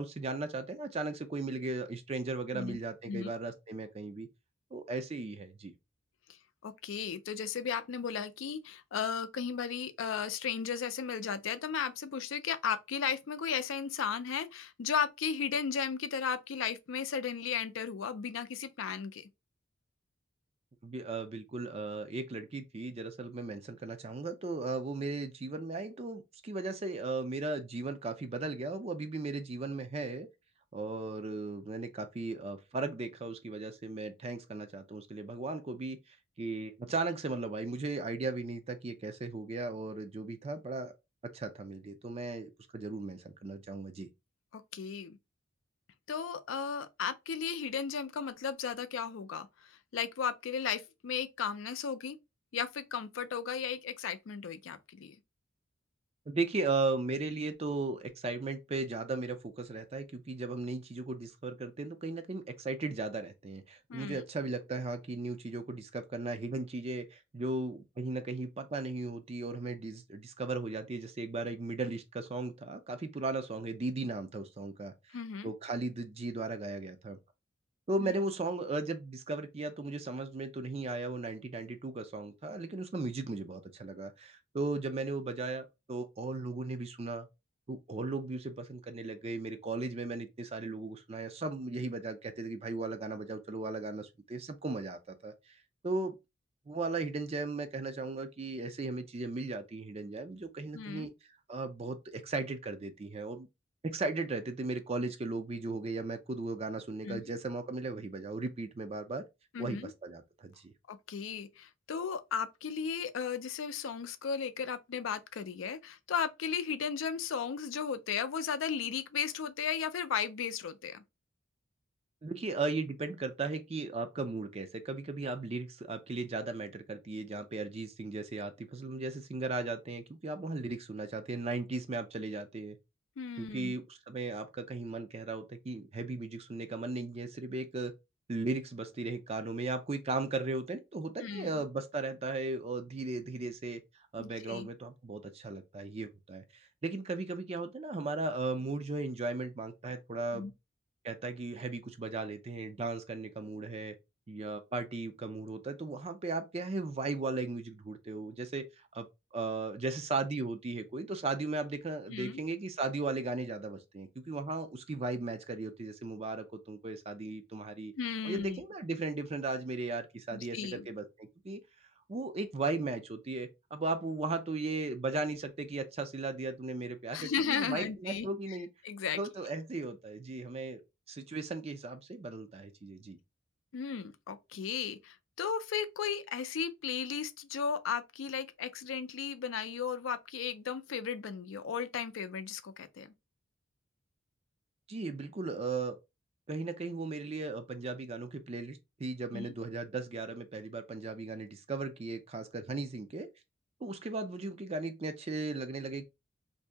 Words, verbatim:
उससे जानना चाहते हैं ना, अचानक से कोई मिल गया, स्ट्रेंजर वगैरह हुँ, मिल जाते हैं कई हुँ। बार रास्ते में कहीं भी, तो ऐसे ही है। जी। ओके, तो जैसे भी आपने बोला कि अ, कई बारी अ, स्ट्रेंजर्स ऐसे मिल जाते हैं, तो मैं आपसे पूछती हूँ कि आपकी लाइफ में कोई ऐसा इंसान है, जो आपकी हिडन जेम की तरह आपकी लाइफ में सडनली एंटर हुआ बिना किसी प्लान के? बि अ, बिल्कुल अ, एक लड़की थी दरअसल मैं मेंशन करना चाहूँगा तो अ, वो मेरे जीवन में आई तो उसकी वजह से अ, मेरा जीवन काफ़ी बदल गया और वो अभी भी मेरे जीवन में है और मैंने काफ़ी अ, फ़र्क देखा उसकी वजह से मैं थैंक्स करना चाहता हूँ उसके लिए भगवान को भी कि अचानक से मतलब आई मुझे आइडिया भी नहीं था कि ये कैसे हो गया और जो भी था बड़ा अच्छा था मेरे लिए, तो मैं उसका ज़रूर मेंशन करना चाहूँगा। जी। ओके, तो अ, आपके लिए हिडन जेम का मतलब ज़्यादा क्या होगा? लाइक वो आपके लिए लाइफ में एक कामनेस होगी या फिर कम्फर्ट होगा या एक एक्साइटमेंट होएगी आपके लिए? देखिए अ, मेरे लिए तो एक्साइटमेंट पे ज़्यादा मेरा फ़ोकस रहता है क्योंकि जब हम नई चीज़ों को डिस्कवर करते हैं तो कहीं न कहीं एक्साइटेड ज़्यादा रहते हैं। तो मुझे हुँ, अच्छा भी लगता है हाँ, कि न्यू चीज़ों को डिस्कवर करना, हिडन चीज़ें जो कहीं न कहीं पता नहीं होती और हमें डिस डिस्कवर हो जाती है। जैसे एक बार एक मिडल ईस्ट का सॉन्ग था, काफ़ी पुराना सॉन्ग है, दीदी नाम था उस सॉन्ग का, हुँ, हुँ, तो खालिद जी द्वारा गाया गया था। तो हुँ, मैंने वो सॉन्ग अ, जब डिस्कवर किया तो मुझे समझ में तो नहीं आया वो नाइनटीन नाइंटी टू का सॉन्ग था, लेकिन उसका म्यूज़िक मुझे बहुत अच्छा लगा। तो जब मैंने वो बजाया तो और लोगों ने भी सुना, तो और लोग भी उसे पसंद करने लग गए। मेरे कॉलेज में मैंने इतने सारे लोगों को सुनाया, सब यही बजा कहते थे कि भाई वो वाला गाना बजाओ, चलो वो वाला गाना सुनते हैं, सबको मज़ा आता था। तो वो वाला हिडन जेम मैं कहना चाहूँगा कि ऐसे ही हमें चीज़ें मिल जाती हैं हिडन जेम जो कहीं न हुँ, कहीं अ, बहुत एक्साइटेड कर देती हैं और एक्साइटेड रहते थे मेरे कॉलेज के लोग भी जो हो गए या मैं खुद वो गाना सुनने का हुँ, जैसा मौका मिले वही बजाओ, रिपीट में बार-बार हुँ, वही हुँ। बजता जाता था। जी। ओके, तो आपके लिए अ, जैसे सॉन्ग्स को लेकर आपने बात करी है, तो आपके लिए हिडन जेम सॉन्ग्स जो होते हैं, वो ज़्यादा लिरिक बेस्ड होते हैं या फिर वाइब बेस्ड होते हैं? देखिए अ, ये डिपेंड करता है कि आपका मूड कैसा है। कभी-कभी आप लिरिक्स आपके लिए ज़्यादा मैटर करती है, जहाँ पे अरिजीत सिंह जैसे, आतिफ असलम जैसे सिंगर आ जाते हैं क्योंकि आप वहाँ लिरिक्स सुनना चाहते हैं, नाइंटीज़ में आप चले जाते हैं। हुँ, क्योंकि उस समय आपका कहीं मन कह रहा होता है कि हैवी म्यूज़िक सुनने का मन नहीं है, सिर्फ़ एक लिरिक्स बजती रहे कानों में या आप कोई काम कर रहे होते हैं, तो होता नहीं है हुँ, अ, बजता रहता है और धीरे-धीरे से अ, बैकग्राउंड जी, में तो आपको बहुत अच्छा लगता है, ये होता है। लेकिन कभी-कभी क्या होता है ना हमारा अ, मूड जो है एन्जॉयमेंट माँगता है थोड़ा हुँ, कहता है कि हैवी कुछ बजा लेते हैं, डांस करने का मूड है या पार्टी का मूड होता है, तो वहाँ पे आप क्या है वाइब वाला एक म्यूज़िक ढूँढते हो। जैसे अब अ, जैसे शादी होती है कोई, तो शादियों में आप देखना हुँ, देखेंगे कि शादियों वाले गाने ज़्यादा बजते हैं क्योंकि वहाँ उसकी वाइब मैच कर रही होती है। जैसे मुबारक हो तुमको ये शादी तुम्हारी और ये हुँ, देखेंगे ना डिफरेंट डिफरेंट आज मेरे यार की शादी ऐसे जी, करके बजते हैं क्योंकि वो एक वाइब मैच होती है। अब आप वहाँ तो ये बजा नहीं सकते कि अच्छा सिला दिया तूने मेरे प्यार का क्योंकि वो वाइब मैच जी, होगी नहीं। तो तो एग्ज़ैक्टली। ऐसे ही होता है। जी, हमें सिचुएशन के हिसाब से बदलता है चीज़ें। जी। हुँ, ओके। तो फिर कोई ऐसी प्लेलिस्ट जो आपकी लाइक एक्सीडेंटली बनाई हो और वो आपकी एकदम फेवरेट बन गई हो, ऑल टाइम फेवरेट जिसको कहते हैं? जी, बिल्कुल अ, कहीं न कहीं वो मेरे लिए अ, पंजाबी गानों की प्लेलिस्ट थी जब मैंने हुँ, दो हज़ार दस ग्यारह में पहली बार पंजाबी गाने डिस्कवर किए, खासकर हनी सिंह के। तो उसके बाद मुझे उनके गाने इतने अच्छे लगने लगे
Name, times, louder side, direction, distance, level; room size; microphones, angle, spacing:
voice 1, 0.0-4.3 4.7-5.7 20.8-30.3 30.7-40.9 41.3-44.1 56.3-75.2 75.4-77.2 77.9-87.3 87.7-95.6 95.8-96.2 96.7-101.1 101.5-103.5 103.8-109.2 109.6-110.7 122.2-132.8 133.4-137.9 138.3-143.8 144.1-150.5 151.0-154.0 154.3-167.9 168.2-171.6 172.1-178.7 179.1-180.8 181.1-183.2 194.9-196.0 196.5-203.3 203.8-206.1, right 3 dB, 30° right, 0.4 m, -37 dB
voice 2, 6.6-19.3 44.5-45.2 46.1-52.2 52.5-55.2 63.9-64.2 75.1-75.5 78.0-78.1 100.7-101.1 107.0-107.2 109.5-109.9 110.9-121.0 133.2-133.7 141.2-141.6 144.2-144.7 150.3-150.5 162.1-162.4 168.0-168.6 170.3-170.9 177.1-178.6 178.8-179.2 183.7-193.1 199.3-199.5, left 7 dB, 90° left, 0.4 m, -35 dB
2.7 x 2.6 x 3.3 m
head